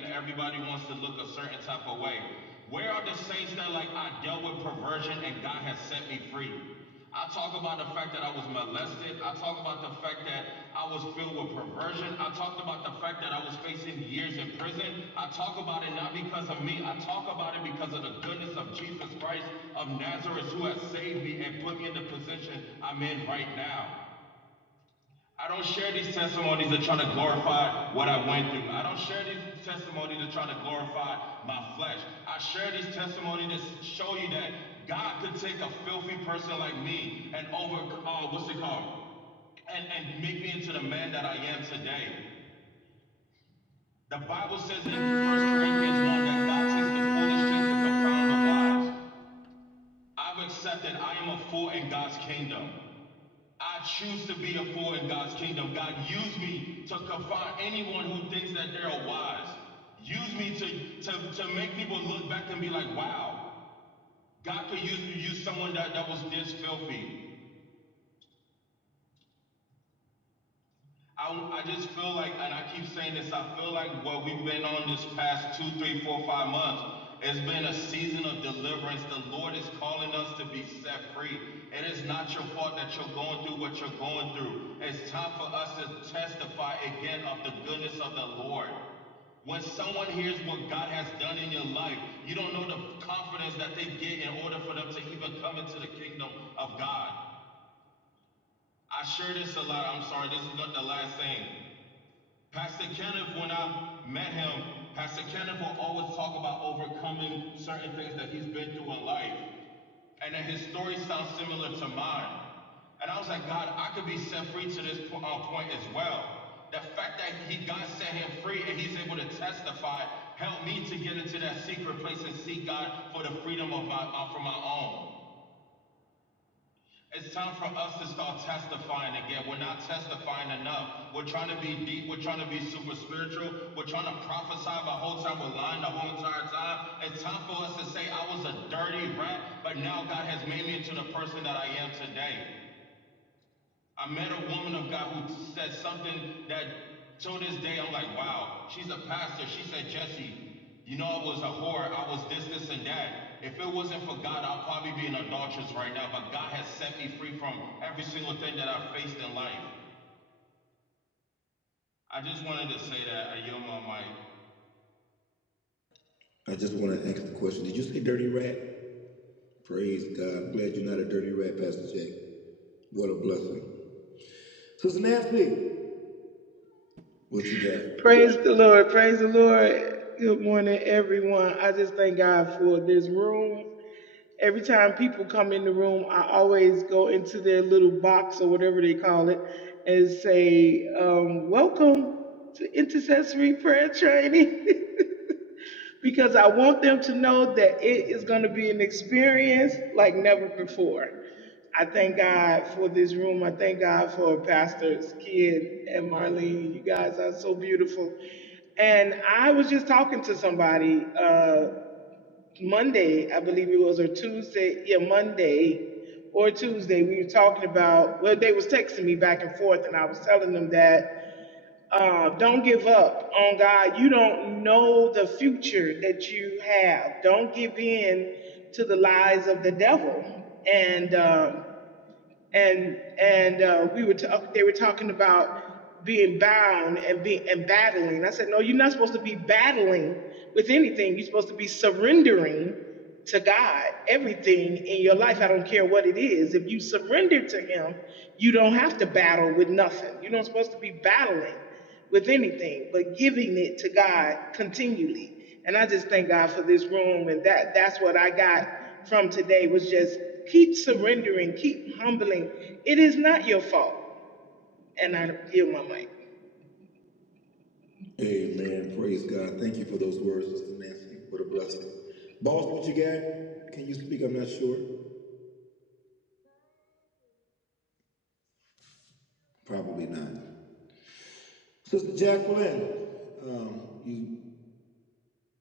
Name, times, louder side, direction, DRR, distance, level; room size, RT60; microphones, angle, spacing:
voice 1, 0.0-6.6 7.1-23.9 25.4-38.9 39.6-42.2 44.1-48.9 50.2-52.7 53.6-59.6 60.0-63.4 64.4-67.1 71.2-88.8 89.4-97.1 98.9-101.5 102.5-103.7 104.0-104.6 104.9-109.4 110.2-112.3 113.0-116.3 116.7-125.0 126.9-142.4 144.0-146.7 147.2-150.3 150.8-153.1 153.4-159.6 162.1-164.1, left 1 dB, 45° left, 0 dB, 4.8 m, -35 dB
Bowed string instrument, 44.8-49.0, left 1 dB, 5° left, 0.6 m, -26 dB
voice 2, 166.5-168.6 169.7-172.1 172.9-173.6 174.1-175.5 177.3-177.9 268.2-273.2 273.7-274.8 279.7-280.3 281.0-281.5 281.9-282.8 283.4-284.3, equal, 70° left, 3 dB, 2.0 m, -30 dB
voice 3, 178.0-179.9 180.2-183.6 184.4-189.6 189.9-192.1 192.6-195.0 195.6-201.1 201.7-208.5 208.8-211.7 212.6-215.8 216.3-221.0 221.9-228.3 228.7-231.6 232.5-235.6 236.0-240.2 240.5-242.7 243.3-251.6 252.1-255.3 255.6-258.7 259.1-260.2 260.5-264.0 265.0-266.0, right 3 dB, 40° right, 10 dB, 0.6 m, -22 dB
26.5 x 18.0 x 6.2 m, 2.1 s
head